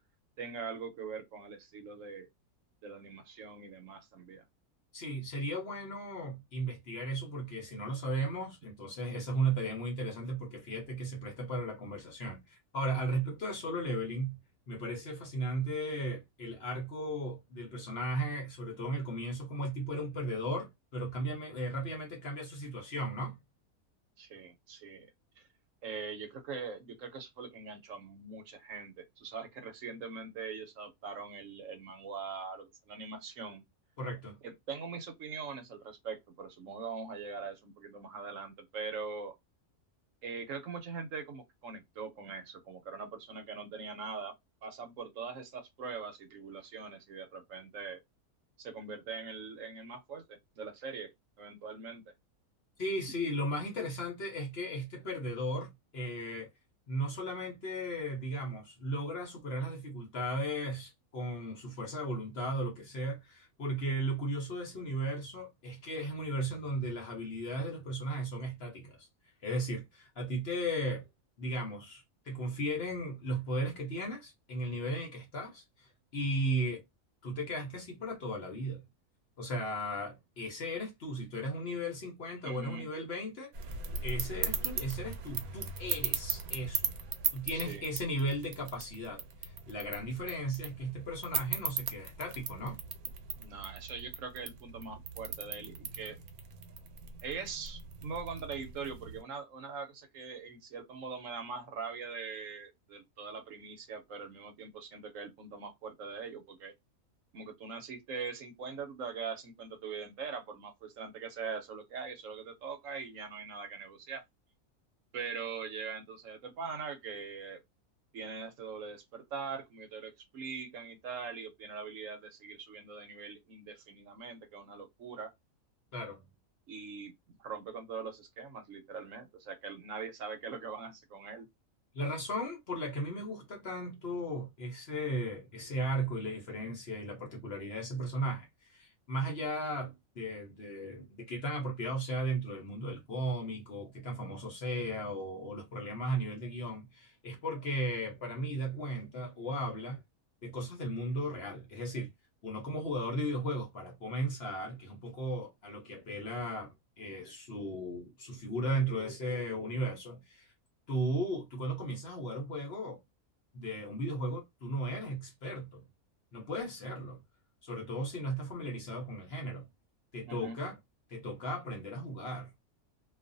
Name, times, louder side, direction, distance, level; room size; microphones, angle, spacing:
voice 1, 0.4-2.3 2.8-4.4 24.2-25.1 25.4-25.5 25.8-33.6 34.4-39.3 40.2-44.3 44.6-48.0 48.6-51.1 51.4-52.0 82.4-82.9 87.5-87.8 93.4-96.2 97.2-106.7 107.3-114.2 115.1-117.6 118.1-125.3 126.7-127.1 127.4-131.5 170.3-170.6, right 5 dB, 70° right, 1.0 m, -42 dB
voice 2, 4.9-14.4 14.7-23.4 34.0-34.4 52.8-56.5 56.9-69.1 69.4-71.1 71.4-75.9 76.1-76.8 77.2-78.8 79.4-83.5 84.0-86.9 87.3-92.8 125.9-126.2 131.9-150.0 150.4-152.1 152.4-160.5 160.9-163.0 163.5-165.8 166.3-167.2 167.6-169.6 170.1-170.8 171.1-172.5, right 1 dB, 50° left, 0.9 m, -36 dB
sound 1, 83.5-99.2, right 6 dB, 85° right, 1.1 m, -39 dB
2.5 x 2.4 x 2.5 m
omnidirectional pair, 1.5 m